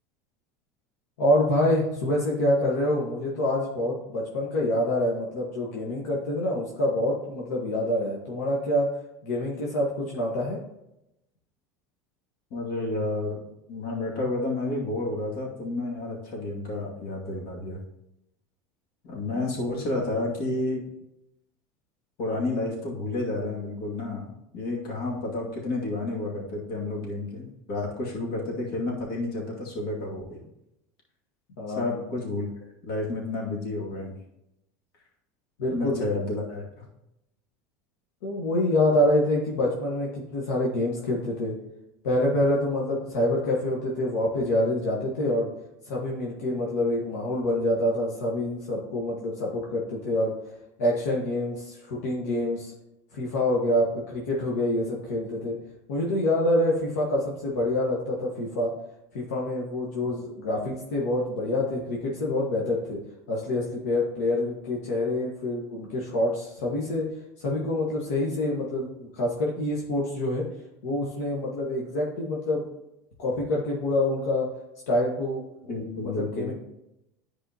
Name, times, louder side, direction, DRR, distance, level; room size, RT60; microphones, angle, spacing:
voice 1, 1.2-8.9 9.2-10.6 31.6-32.0 35.6-36.0 38.2-41.5 42.0-45.5 45.9-50.3 50.8-52.7 53.1-55.6 55.9-58.7 59.1-63.0 63.3-67.1 67.4-70.4 70.8-72.7 73.2-74.5 74.9-75.7 76.0-76.5, left 1 dB, 85° left, -3 dB, 1.5 m, -26 dB
voice 2, 12.5-13.4 13.7-17.8 19.0-20.8 22.2-30.4 31.7-32.5 32.8-34.1 35.7-36.6 75.6-76.5, left 2 dB, 65° left, -2 dB, 2.3 m, -30 dB
10.5 x 4.8 x 2.9 m, 0.86 s
supercardioid pair, 130°, 8 cm